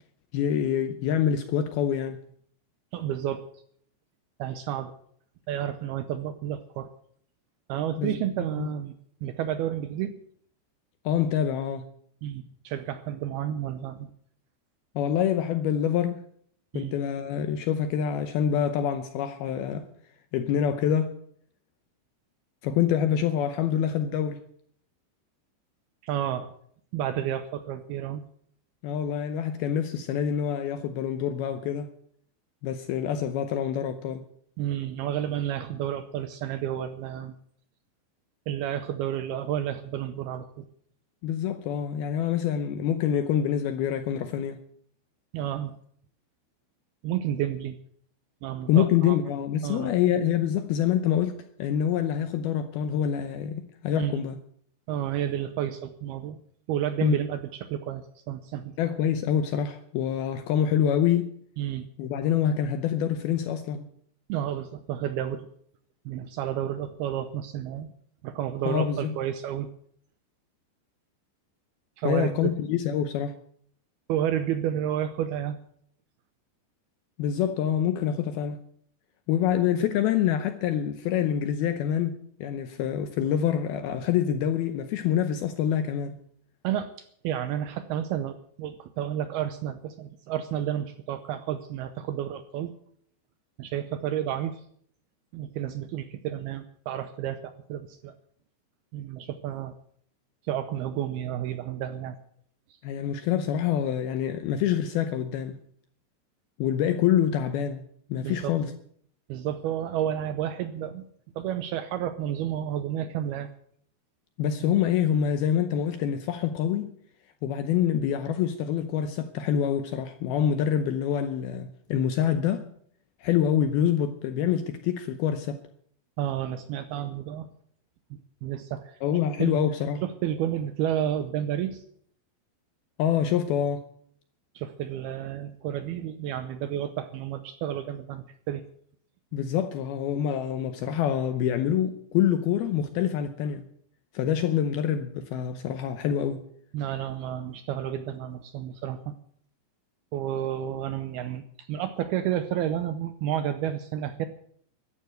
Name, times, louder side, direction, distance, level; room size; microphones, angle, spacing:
voice 1, 0.3-2.2 8.0-8.2 8.5-8.7 11.1-11.9 15.0-16.2 16.7-19.9 20.3-21.1 22.6-24.4 28.8-31.9 32.6-34.2 41.2-44.6 48.7-54.4 57.0-57.2 58.8-61.3 62.0-63.9 68.7-69.1 72.0-73.3 77.2-78.6 79.3-86.2 102.8-105.6 106.6-107.8 108.1-108.7 114.4-117.0 117.4-122.7 123.2-125.6 129.0-130.0 133.0-133.9 139.3-143.6 144.1-146.4, left 9 dB, 80° left, 2.3 m, -26 dB
voice 2, 2.9-3.4 4.4-4.9 5.5-6.9 7.7-8.9 9.2-10.1 12.2-14.1 16.7-16.9 26.0-26.5 26.9-28.2 34.6-37.3 38.5-40.6 45.3-45.7 47.0-47.8 48.4-49.2 49.6-49.9 54.0-54.1 54.9-56.4 56.7-58.7 61.6-61.9 64.3-65.5 66.1-67.9 68.2-69.7 72.0-72.5 74.1-75.6 86.6-86.9 87.2-92.7 93.6-94.6 95.3-98.1 98.9-99.7 100.5-102.2 108.2-108.5 109.3-111.1 111.4-113.5 126.2-127.5 128.1-129.0 129.4-129.6 130.0-131.8 134.6-138.6 146.7-149.2 150.1-154.3, right 11 dB, 75° right, 2.3 m, -31 dB
13.5 x 11.5 x 7.9 m
omnidirectional pair, 5.2 m